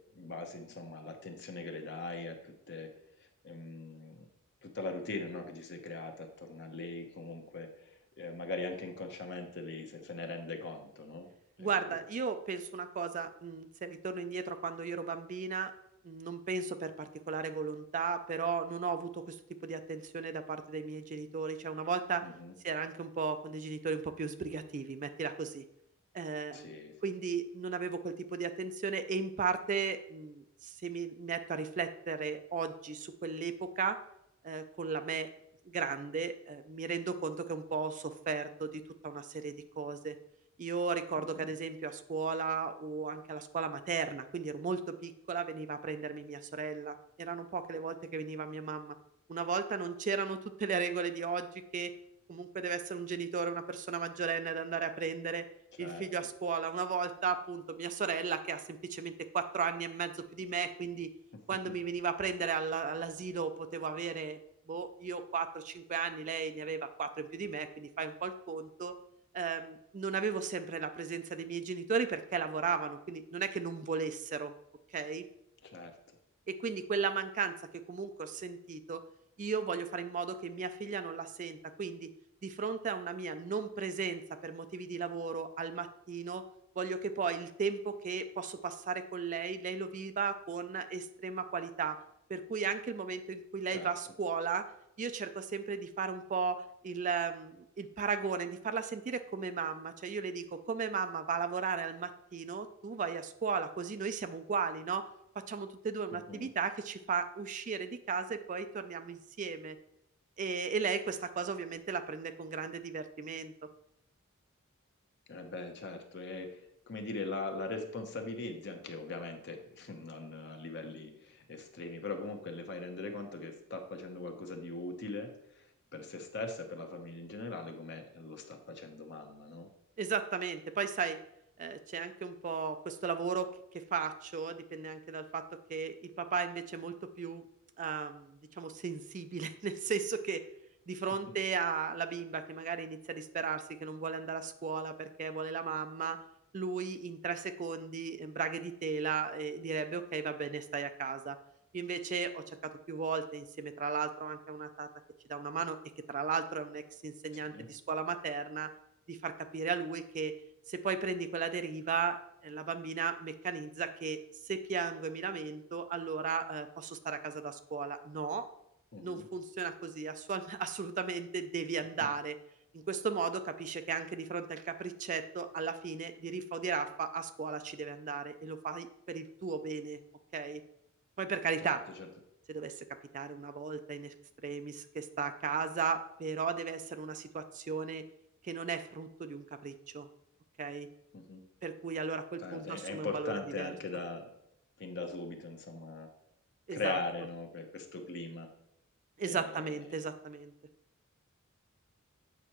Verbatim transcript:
in base insomma all'attenzione che le dai, a tutte, ehm, tutta la routine, no, che ti sei creata attorno a lei, comunque eh, magari anche inconsciamente lei se, se ne rende conto, no? Guarda, Eh, io penso una cosa, mhmm, se ritorno indietro a quando io ero bambina, mhmm, non penso per particolare volontà, però non ho avuto questo tipo di attenzione da parte dei miei genitori. Cioè una volta mhm. si era anche un po' con dei genitori un po' più sbrigativi, mettila così. Ehm, Sì, sì. quindi non avevo quel tipo di attenzione e in parte, mhmm, se mi metto a riflettere oggi su quell'epoca, ehm, con la me grande, ehm, mi rendo conto che un po' ho sofferto di tutta una serie di cose. Io ricordo che ad Mhm. esempio a scuola o anche alla scuola materna, quindi ero molto piccola, veniva a prendermi mia sorella. Erano poche le volte che veniva mia mamma. Una volta non c'erano tutte le regole di oggi che comunque deve essere un genitore, una persona maggiorenne ad andare a prendere il figlio a Certo. scuola. Una volta appunto mia sorella che ha semplicemente quattro anni e mezzo più di me, quindi quando mi veniva a prendere alla all'asilo potevo avere, boh, io quattro, cinque anni, lei ne aveva quattro in più di me, quindi fai un po' il conto. Ehm, non avevo sempre la presenza dei miei genitori perché lavoravano, quindi non è che non volessero, okay? Certo. E quindi quella mancanza che comunque ho sentito, io voglio fare in modo che mia figlia non la senta. Quindi di fronte a una mia non presenza per motivi di lavoro al mattino, voglio che poi il tempo che posso passare con lei, lei lo viva con estrema qualità. Per cui anche il momento in cui lei va a Certo. scuola, io cerco sempre di fare un po' il, ehm, il paragone, di farla sentire come mamma. Cioè io le dico, come mamma va a lavorare al mattino, tu vai a scuola, così noi siamo uguali, no? Facciamo tutte e due Mhm. un'attività che ci fa uscire di casa e poi torniamo insieme. E e lei questa cosa ovviamente la prende con grande divertimento. Eh beh, certo, e come dire, la, la responsabilizzi anche ovviamente non a livelli estremi, però comunque le fai rendere conto che sta facendo qualcosa di utile per se stessa e per la famiglia in generale, come lo sta facendo mamma, no? Esattamente. Poi sai, ehm, c'è anche un po' questo lavoro che che faccio, dipende anche dal fatto che il papà invece è molto più, uhm, diciamo sensibile, nel senso che di fronte alla bimba che magari inizia a disperarsi, che non vuole andare a scuola perché vuole la mamma, lui in tre secondi, ehm, braghe di tela e direbbe: "Okay, va bene, stai a casa". Io invece ho cercato più volte, insieme tra l'altro anche a una tata che ci dà una mano e che tra l'altro è un'ex insegnante di Sì, scuola materna, di far capire a lui che se poi prendi quella deriva, ehm, la bambina meccanizza che se piango e mi lamento allora, ehm, posso stare a casa da scuola. No, non mhm, funziona così, assual assolutamente devi andare. In questo modo capisce che anche di fronte al capriccetto, alla fine di riffa o di raffa a scuola ci deve andare e lo fai per il tuo bene, okay? Poi per certo, carità, certo. se dovesse capitare una volta in extremis che sta a casa, però deve essere una situazione che non è frutto di un capriccio, okay, Mhm. per cui allora a quel Eh, sì, punto è assume un valore importante anche diverso. da, fin da subito, insomma, creare, Esatto, no, que- questo clima. esattamente, E esattamente.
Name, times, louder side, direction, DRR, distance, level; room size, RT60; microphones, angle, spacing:
voice 1, 0.1-2.9 3.2-4.3 4.6-11.3 11.6-11.9 22.2-22.5 26.5-26.9 41.2-41.5 55.8-56.1 75.6-75.9 93.7-93.9 106.1-106.5 115.3-125.7 125.9-129.7 157.5-157.7 168.9-169.3 181.6-182.1 191.1-191.4 192.4-194.3 194.8-196.1 196.7-198.5 199.3-199.8, left 3 dB, 55° left, 5 dB, 0.9 m, -41 dB
voice 2, 11.6-15.7 16.0-19.4 19.6-22.3 22.6-25.6 26.1-34.0 34.4-35.3 35.7-40.2 40.6-48.9 49.3-51.9 52.3-55.5 55.8-61.1 61.5-64.4 64.7-69.0 69.3-74.5 74.9-75.3 76.5-79.0 79.4-82.1 82.4-86.5 86.8-92.0 92.3-94.7 95.0-105.1 105.4-109.8 110.4-113.5 130.0-131.2 131.6-137.5 137.8-140.4 140.9-146.2 146.5-151.4 151.7-154.9 155.3-155.8 156.1-158.7 159.1-160.3 160.7-168.5 169.0-172.4 172.7-180.0 180.3-180.6 181.2-181.8 182.5-182.9 183.1-184.1 184.4-188.1 188.4-190.1 190.6-190.9 191.6-193.7 196.7-197.0 199.2-200.5, right 5 dB, 35° right, 11 dB, 0.4 m, -36 dB
8.0 x 5.5 x 3.0 m, 0.80 s
head